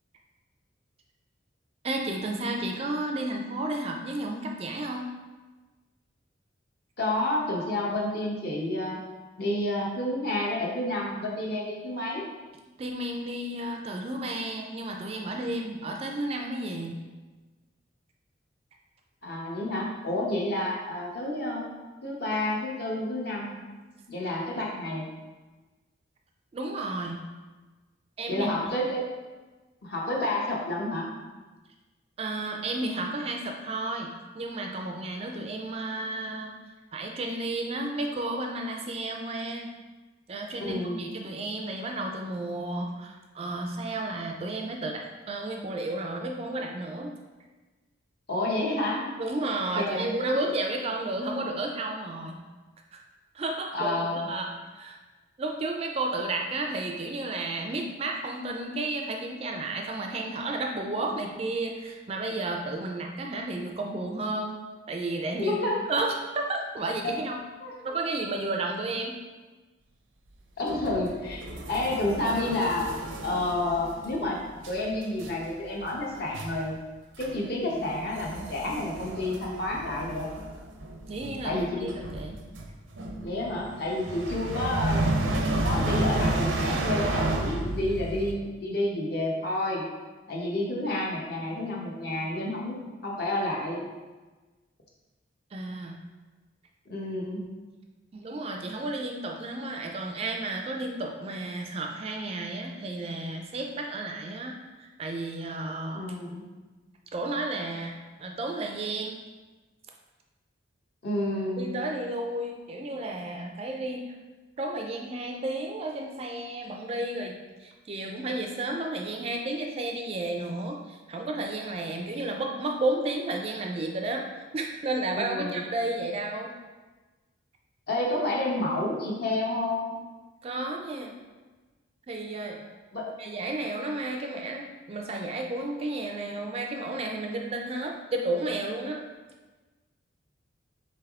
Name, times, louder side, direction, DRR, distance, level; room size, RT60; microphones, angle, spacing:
voice 1, 1.8-5.1 12.8-17.0 26.5-27.2 28.2-28.8 32.2-34.1 34.3-36.5 36.9-39.7 40.3-47.1 49.2-52.4 52.9-53.0 53.3-54.5 54.7-55.0 55.4-64.5 64.9-67.4 67.8-69.1 81.1-82.4 95.5-96.0 98.1-106.0 107.1-107.9 108.2-109.2 111.6-114.2 114.6-117.3 117.6-124.3 124.5-126.5 130.4-131.2 132.1-132.6 133.2-139.0, right 2 dB, 30° right, 2 dB, 0.3 m, -32 dB
voice 2, 7.0-9.0 9.4-12.2 19.2-21.7 22.0-23.6 24.1-25.0 28.3-29.1 29.8-31.1 40.6-41.2 48.3-49.1 49.8-50.2 53.7-54.3 65.4-65.8 67.0-67.2 67.6-67.9 70.6-72.9 73.2-74.4 74.7-76.8 77.2-80.3 81.4-81.9 83.2-85.1 85.6-89.8 90.3-93.9 96.9-97.5 105.9-106.5 111.0-111.7 125.2-125.6 127.9-130.0 132.9-133.1, left 1 dB, 50° left, -2 dB, 0.8 m, -30 dB
sound 1, 70.7-74.3 74.6-74.9 75.2-75.5 75.9-76.0 76.3-76.6 77.2-77.3 77.6-88.3, right 2 dB, 80° right, 0.5 m, -31 dB
3.8 x 3.3 x 3.5 m, 1.3 s
head